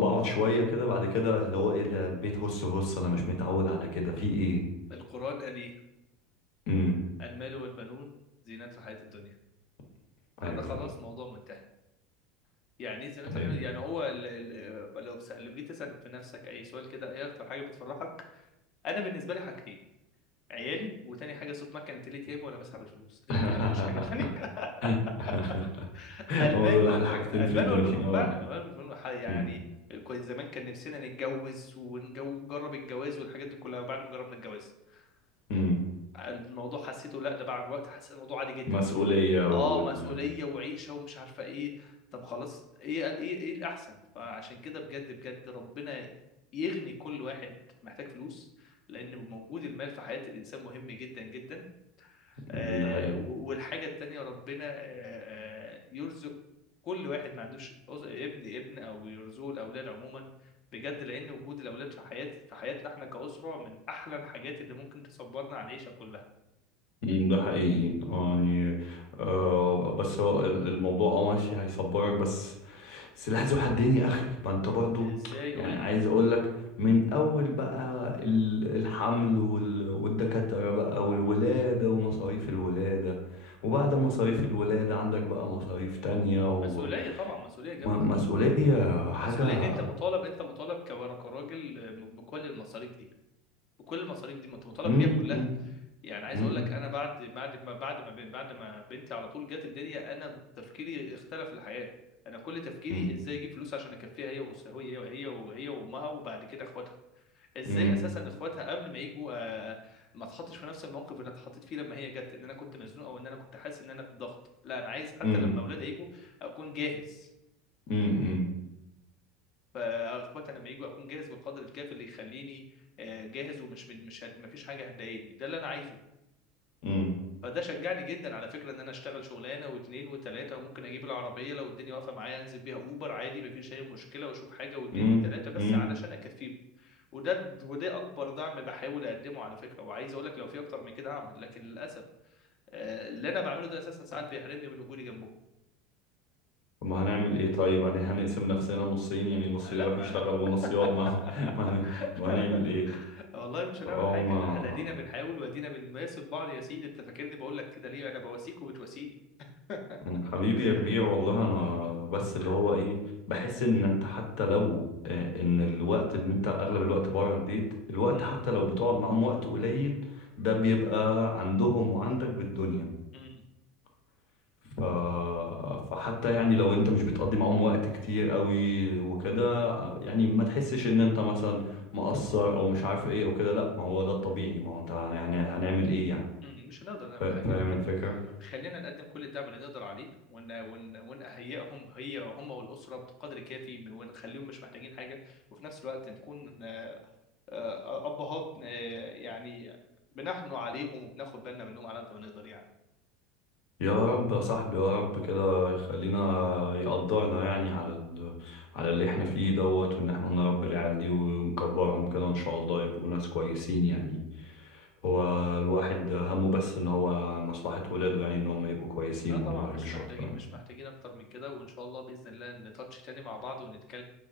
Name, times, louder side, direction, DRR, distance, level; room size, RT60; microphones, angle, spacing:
voice 1, 0.0-4.6 6.7-7.0 10.4-10.6 13.3-13.6 23.3-24.1 24.8-25.0 25.3-25.4 26.3-28.3 29.3-29.5 35.5-35.8 38.7-40.0 52.5-53.1 67.0-75.1 75.5-86.9 87.8-89.8 94.8-95.5 96.3-96.6 102.9-103.1 107.7-107.9 115.2-115.5 117.9-118.5 126.8-127.1 134.9-135.3 135.6-135.8 146.8-152.9 153.9-154.8 160.1-163.0 163.3-172.9 174.8-186.2 187.2-188.2 203.8-220.4, left 2 dB, 65° left, 3 dB, 0.9 m, -28 dB
voice 2, 4.9-5.7 7.2-8.1 8.4-9.3 10.4-11.6 12.8-18.5 18.8-19.8 20.5-24.7 25.9-29.6 29.9-35.1 36.1-38.8 39.5-46.1 46.5-47.5 47.8-51.7 52.0-56.3 56.8-66.2 75.0-75.9 86.6-88.0 89.2-93.1 93.9-95.5 96.0-101.9 102.3-106.9 107.3-114.3 114.6-117.3 119.7-122.6 123.0-126.0 127.4-142.0 142.4-142.5 142.7-145.3 149.6-150.2 150.8-151.5 151.8-152.6 152.9-160.0 160.5-160.9 161.8-161.9 162.4-162.5 168.1-168.4 173.1-173.4 186.4-187.8 188.4-197.0 197.5-199.8 200.1-202.6 219.3-224.0, left 4 dB, 45° left, 3 dB, 0.7 m, -39 dB
5.2 x 3.4 x 2.5 m, 0.88 s
supercardioid pair, 145°, 0 cm